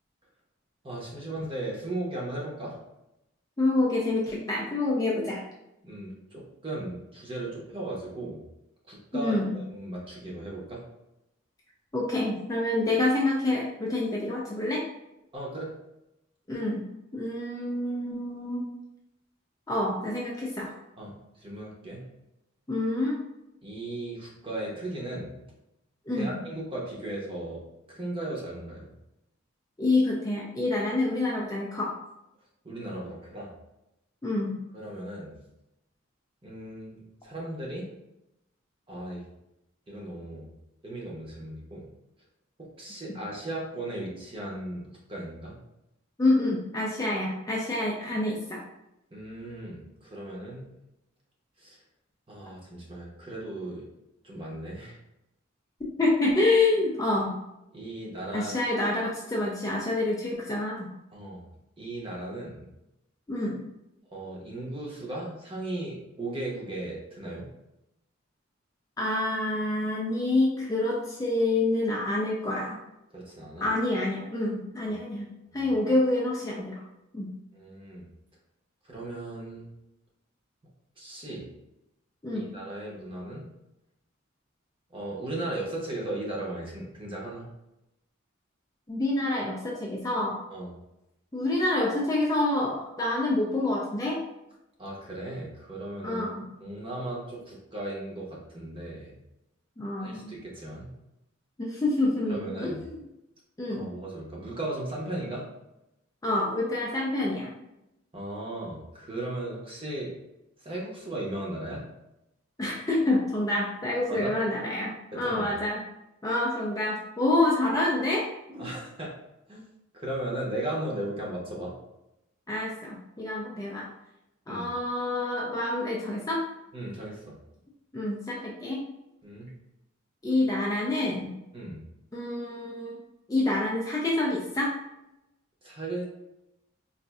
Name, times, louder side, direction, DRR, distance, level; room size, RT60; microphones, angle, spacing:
voice 1, 0.8-2.8 5.8-8.4 8.9-10.8 15.3-15.7 21.0-22.1 23.6-25.4 26.2-27.6 27.9-28.9 32.6-33.5 34.7-35.4 36.4-37.0 37.2-37.9 38.9-39.3 39.9-40.5 40.8-41.9 42.6-45.6 49.1-50.7 51.6-51.8 52.3-53.9 54.2-55.0 57.7-58.5 61.1-61.4 61.8-62.7 64.1-67.5 73.1-73.7 74.8-75.0 75.5-75.7 77.5-78.1 78.8-79.7 81.0-81.5 82.3-83.5 84.9-87.5 90.5-90.7 94.8-96.2 96.6-99.1 100.0-100.9 102.3-102.8 103.7-105.5 108.1-110.1 110.6-111.8 114.1-114.3 115.1-115.5 118.5-119.1 119.5-119.6 120.0-121.7 124.5-124.7 126.7-127.4 129.2-129.5 131.5-131.8 135.6-136.0, right 1 dB, 25° right, -3 dB, 0.8 m, -36 dB
voice 2, 3.6-5.4 9.1-9.6 11.9-14.8 16.5-16.9 17.1-18.7 19.7-20.7 22.7-23.2 26.1-26.3 29.8-31.9 34.2-34.6 46.2-48.6 55.8-57.3 58.3-60.9 63.3-63.6 69.0-72.8 73.6-76.8 77.1-77.3 82.2-82.5 88.9-90.4 91.3-94.2 96.0-96.5 99.8-100.3 101.6-103.0 103.6-103.9 106.2-107.5 112.6-115.8 116.2-118.3 122.5-123.9 124.5-126.5 127.9-128.9 130.2-131.3 132.1-133.0 133.3-134.8, left 2 dB, 15° left, -3 dB, 0.4 m, -27 dB
4.0 x 2.6 x 2.3 m, 0.89 s
head